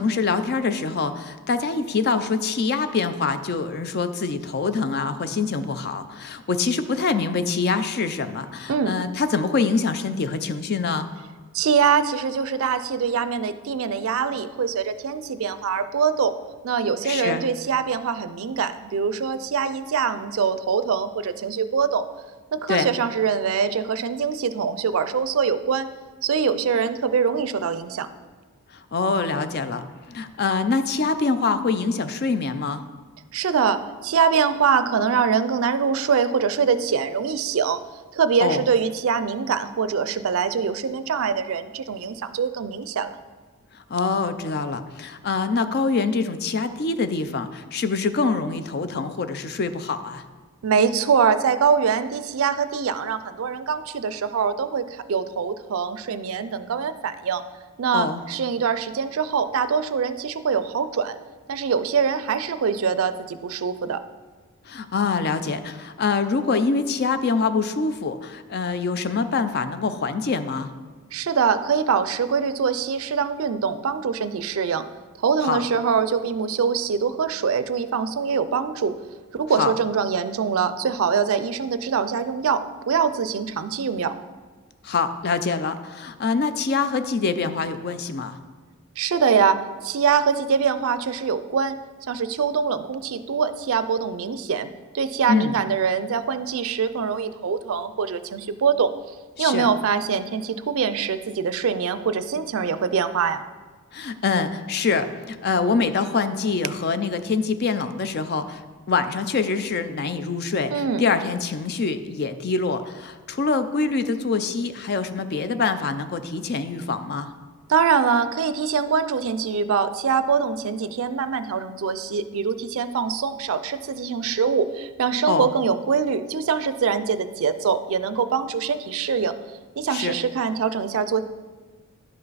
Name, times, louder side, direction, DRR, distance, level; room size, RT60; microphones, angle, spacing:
voice 1, 0.0-11.1 17.0-17.4 22.7-22.9 28.9-29.8 30.1-32.8 38.4-38.6 43.9-50.2 57.9-58.2 64.7-70.7 75.5-75.6 79.6-79.7 84.8-88.4 95.3-95.6 99.4-99.7 103.9-108.6 108.9-110.7 111.0-117.3 125.3-125.5 129.9-130.1, left 4 dB, 45° left, 11 dB, 0.4 m, -25 dB
voice 2, 11.5-16.3 16.6-22.0 22.5-25.9 26.2-28.1 33.3-37.8 38.1-43.1 50.6-57.4 57.8-61.2 61.5-64.0 71.1-74.8 75.2-78.9 79.3-84.1 89.0-91.8 92.1-94.7 94.9-98.9 99.4-103.4 110.7-111.0 117.7-129.3 129.8-131.2, right 6 dB, 70° right, 13 dB, 0.4 m, -23 dB
11.0 x 5.5 x 4.0 m, 1.4 s
head